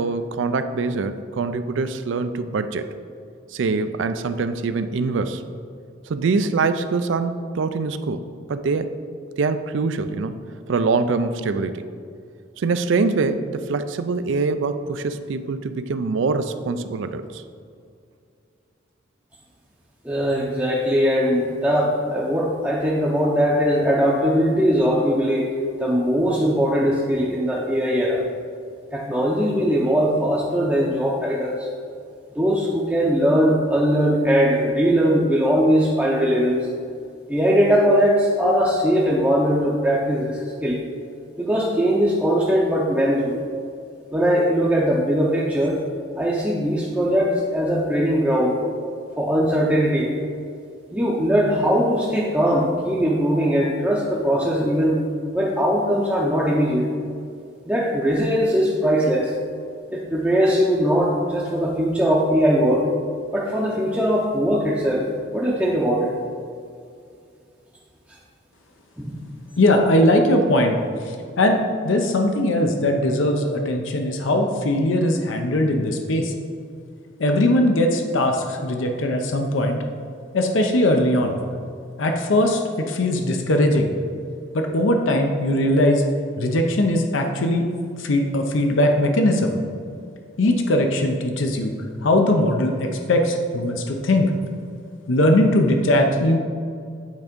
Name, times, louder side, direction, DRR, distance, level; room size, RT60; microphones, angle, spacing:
voice 1, 0.0-2.9 3.5-5.4 6.1-8.2 8.5-8.9 9.4-10.4 10.7-11.8 12.6-17.4, right 4 dB, 75° right, 11 dB, 0.4 m, -24 dB
voice 2, 20.0-25.5 25.8-28.2 28.9-31.7 32.3-36.6 37.3-40.8 41.4-43.4 44.1-45.8 46.2-48.5 49.2-50.1 50.9-55.0 55.3-56.9 57.7-59.3 59.9-62.9 63.3-65.1 65.3-66.2 69.0-69.2, equal, 10° right, -5 dB, 0.5 m, -20 dB
voice 3, 69.6-70.8 71.1-76.3 77.2-79.8 80.3-81.3 82.0-82.6 82.9-83.9 84.5-86.0 86.4-87.6 88.0-89.5 90.4-91.7 92.0-94.3 95.1-96.4, left 1 dB, 85° left, 3 dB, 0.6 m, -20 dB
8.3 x 3.6 x 5.1 m, 2.4 s
head